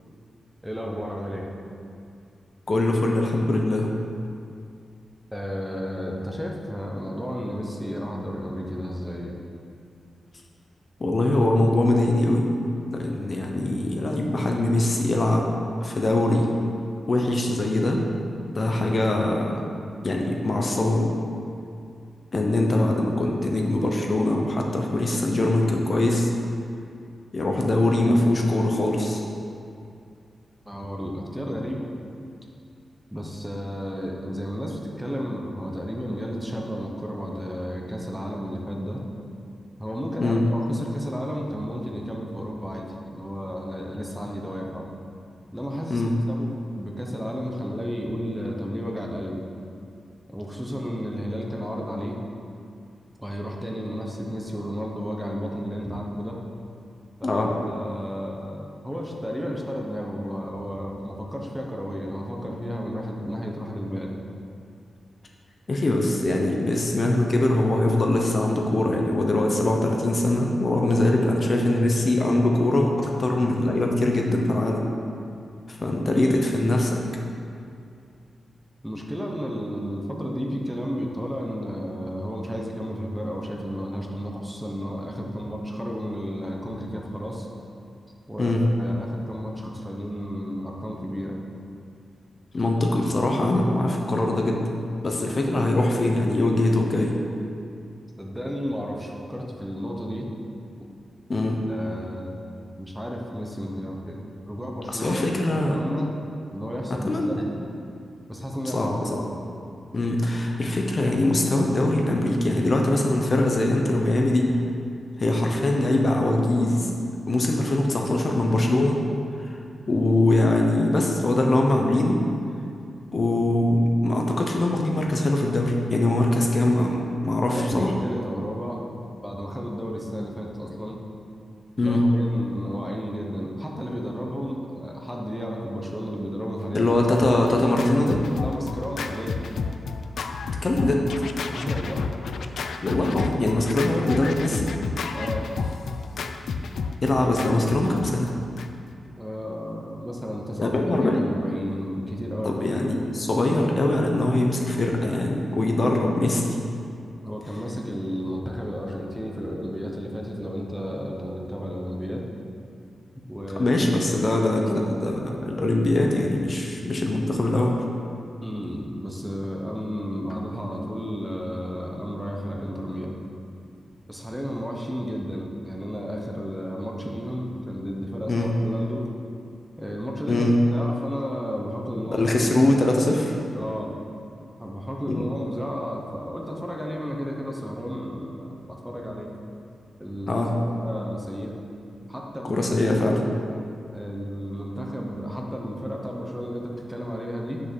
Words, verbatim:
ايه الاخبار؟ عامل ايه؟ كله فل الحمد لله. آه، انت شايف موضوع ان ميسي راح الدوري الامريكي ده ازاي؟ والله هو موضوع مضايقني أوي، لأن يعني لعيب بحجم ميسي يلعب في دوري وحش زي ده، ده حاجة يعني معصبة. إن أنت بعد ما كنت نجم برشلونة وحتى في باريس سان جيرمان كان كويس، يروح دوري مفهوش كورة خالص. هو الاختيار غريب، بس آه زي ما الناس بتتكلم هو تقريبا جاله شد من الكوره بعد كاس العالم اللي فات ده. هو ممكن حتى لو مم. خسر كاس العالم كان ممكن يكمل في اوروبا عادي، اللي هو أنا لسه عندي دوافع. انما حاسس مم. مكسبه بكاس العالم خلاه يقول طب ليه وجع القلب، وخصوصا ان الهلال كان عارض عليه وهيروح تاني لمنافسة ميسي ورونالدو، وجع البطن اللي انت عارفه ده. اه. آه، هو ش- تقريبا اشترى دماغه، هو هو ما فكرش فيها كرويا، هو فكر فيها من ناحية من ناحية راحة البال. ماشي، بس يعني ميسي مهما كبر هو هيفضل لسه عنده كورة. يعني هو دلوقتي سبعة وثلاثين سنة، ورغم ذلك أنا شايف إن ميسي عنده كورة أكتر من لعيبة كتير جدا في العالم. فأنت ليه تدفن نفسك؟ المشكلة إن الفترة دي في كلام بيطالع إن آه، هو مش عايز يكمل في الفرقة وشايف إن ملهاش طموح، خصوصا إن هو آخر كام ماتش خرجوا من الكونكاكاف خلاص، وآخر مم. كام ماتش خسرانين أرقام كبيرة. منطقي بصراحة، أنا معاه في القرار ده جدا، بس الفكرة هيروح فين؟ يعني إيه وجهته الجاية؟ صدقني ما أعرفش، فكرت في النقطة دي. مم. آه، مش عارف ميسي ممكن يعمل كده. رجوع أصل هو برشلونة الفكرة، أتمنى إن هو يحصل في السنة دي، أتمنى. بس حاسس إنه صعب يحصل. صعب. مم. الفكرة يعني مستوى الدوري الأمريكي، يعني دلوقتي مثلا فرقة زي إنتر ميامي دي هي حرفيا لعيبة عواجيز. موسم ألفين وتسعتاشر من برشلونة، ويعني بس هو ده اللي هم عاملينه. وما اعتقدش انهم واخدين مركز حلو في الدوري. يعني هو مركز كام؟ ما ما اعرفش تقريبا بصراحه. تالت أو رابع بعد ما خدوا الدوري السنة اللي فاتت أصلا. كانوا حاليا امم. واعيين جدا، حتى اللي بيدربهم آه، حد ليه علاقة ببرشلونة اللي بيدربهم اللي حاليا. هو تاتا تاتا مارتينو ده. لا، ماسكيرانو حاليا. اتكلم جد. أيوة والله. والله العظيم يعني ماسكيرانو هو مدرب ميسي؟ اه. يلعب بس ده ماسكيرانو كام سنه؟ آه، مثلا اربعين تسعة وأربعين اربعين. أربعين كتير أوي طب أربعين. يعني صغير قوي على ان هو يمسك فرقه يعني ويدرب ميسي. هو كان ماسك المنتخب الأرجنتيني في الأولمبياد اللي فاتت، لو أنت كنت بتتابع الأولمبياد. ماشي، بس ده ده ده, ده الاولمبياد يعني مش مش المنتخب الاول. امم بس آه، قام بعدها على طول آه، قام رايح انتر ميامي. بس حاليا هم وحشين جدا، يعني انا اخر آه، ماتش ليهم كان ضد فرقه اسمها امم. اورلاندو. آه، الماتش ده كان مذاع، امم. فانا بحكم ان هو اللي خسروه ثلاثة صفر. اه بحكم ان هو مذاع فقلت اتفرج عليه، انا كده كده سهران اتفرج عليه. اه. الفرقه سيئه، حتى كرة سيئة فعلا. المنتخب، حتى الفرقه بتاع برشلونه اللي انت بتتكلم عليها دي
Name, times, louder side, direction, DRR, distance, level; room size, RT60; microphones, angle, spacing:
voice 1, 0.6-1.5 5.3-9.4 30.7-31.8 33.1-39.0 39.8-44.9 45.5-49.4 50.3-52.2 53.2-56.4 57.2-64.1 76.1-76.5 78.8-87.5 88.3-91.4 98.2-100.3 101.4-102.3 102.8-104.2 104.5-105.2 105.5-106.1 106.5-107.4 108.3-109.3 127.5-128.9 129.2-131.0 131.8-136.9 138.4-139.4 141.5-142.0 145.1-145.6 149.2-150.7 151.0-152.6 157.2-162.2 163.3-163.8 164.1-164.2 168.4-173.2 174.1-179.1 179.8-182.8 183.6-184.0 184.6-189.3 190.0-190.4 190.8-191.5 192.1-192.7 193.9-197.6, equal, 5° right, -1 dB, 0.9 m, -32 dB
voice 2, 2.7-3.9 11.0-12.5 12.9-16.5 17.1-18.0 18.5-19.6 20.0-21.1 22.3-26.3 27.3-29.2 40.2-40.4 45.9-46.1 57.2-57.5 65.7-74.8 75.7-77.0 88.4-88.6 92.5-94.6 95.0-97.1 101.3-101.6 104.9-105.8 107.0-107.6 108.7-109.2 109.9-114.5 115.2-117.0 117.3-118.9 119.4-119.6 119.9-122.2 123.1-127.9 131.8-132.1 136.7-138.2 140.6-141.0 142.8-144.7 147.0-148.3 150.6-151.3 152.4-156.6 163.6-167.8 178.3-178.5 180.3-180.6 182.1-183.3 185.1-185.2 190.3-190.5 192.5-193.2, left 1 dB, 35° left, 0 dB, 0.9 m, -22 dB
Scratching (performance technique), 136.9-149.0, left 5 dB, 80° left, 0.4 m, -31 dB
8.1 x 6.4 x 6.2 m, 2.4 s
wide cardioid pair, 155°, 0 cm